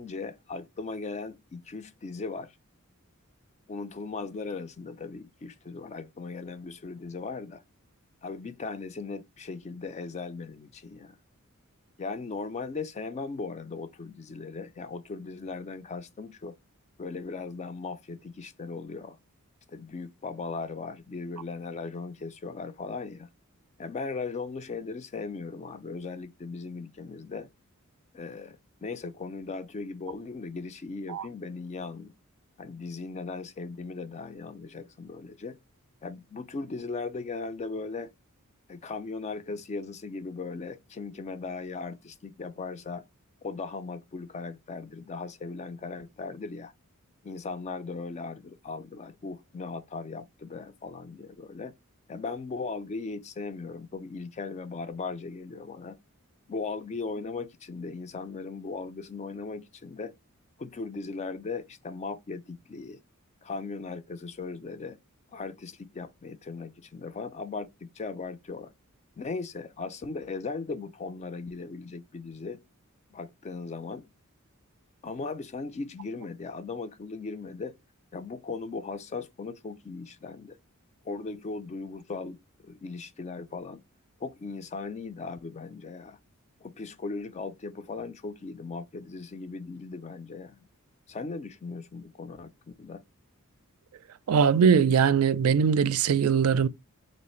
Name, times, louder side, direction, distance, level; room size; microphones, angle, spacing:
voice 1, 0.0-2.5 3.7-7.6 8.2-11.2 12.0-16.6 17.0-19.2 19.7-23.3 23.8-27.5 28.1-32.1 32.6-35.6 36.0-38.1 38.7-43.0 43.4-46.7 47.2-51.7 52.1-56.0 56.5-60.1 60.6-63.0 63.4-65.0 65.3-68.7 69.2-72.6 73.1-74.1 75.0-77.8 78.1-80.6 81.0-83.8 84.2-86.2 86.6-90.7 91.1-93.0, left 4 dB, 30° left, 0.4 m, -38 dB
voice 2, 94.3-96.7, right 6 dB, 80° right, 0.4 m, -21 dB
3.2 x 2.5 x 4.2 m
head